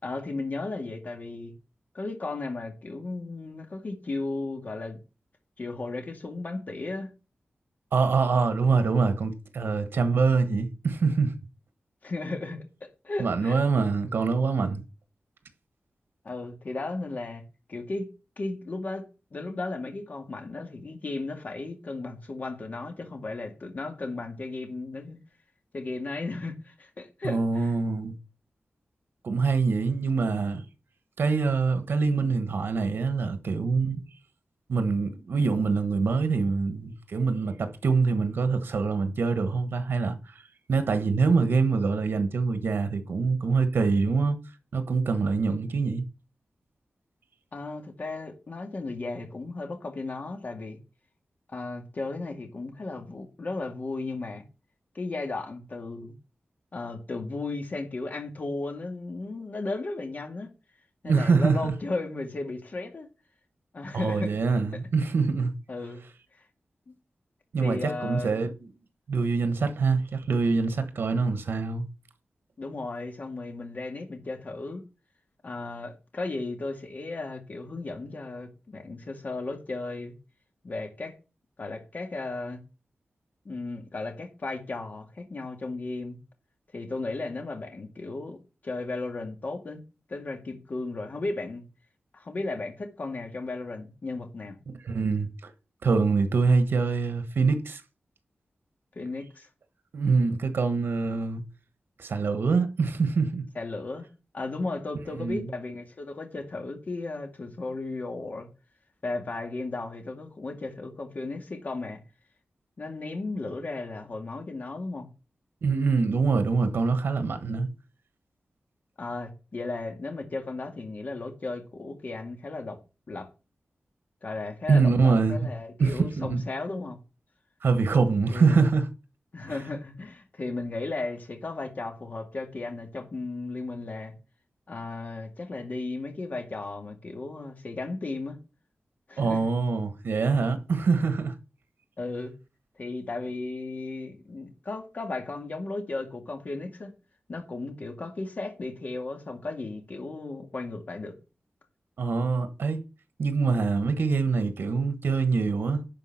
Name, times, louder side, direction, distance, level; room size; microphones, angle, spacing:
voice 1, 0.0-1.5 1.9-5.0 5.6-7.1 12.0-13.6 16.2-17.4 17.7-18.1 18.4-19.0 19.3-25.2 25.7-27.7 47.5-50.8 51.5-54.4 54.9-56.2 56.7-60.5 61.0-63.1 63.7-64.3 65.7-66.0 66.9-67.0 67.6-68.4 72.6-74.8 75.4-80.2 80.6-81.1 81.6-82.6 83.5-86.2 86.7-88.4 88.6-89.8 90.1-91.7 92.1-94.6 99.0-99.5 103.6-104.1 104.3-108.5 109.0-112.0 112.8-115.1 119.0-122.8 123.1-123.3 124.2-127.0 128.3-128.6 129.3-134.1 134.7-138.4 139.1-139.4 142.0-142.3 142.8-146.9 147.3-151.2, left 3 dB, 50° left, 2.1 m, -35 dB
voice 2, 7.9-11.3 13.2-14.8 27.2-28.2 29.2-30.6 31.2-34.0 34.7-40.3 40.7-44.4 44.7-46.0 61.0-61.7 63.9-65.5 67.5-68.5 69.1-71.8 94.8-95.3 95.8-97.8 99.9-101.4 102.0-103.4 105.1-105.5 115.6-117.7 124.7-125.5 125.8-126.4 127.6-128.9 139.2-141.3 152.0-152.8 153.2-155.8, right 4 dB, 85° right, 1.3 m, -24 dB
11.0 x 4.6 x 5.9 m
wide cardioid pair, 130°, 4 cm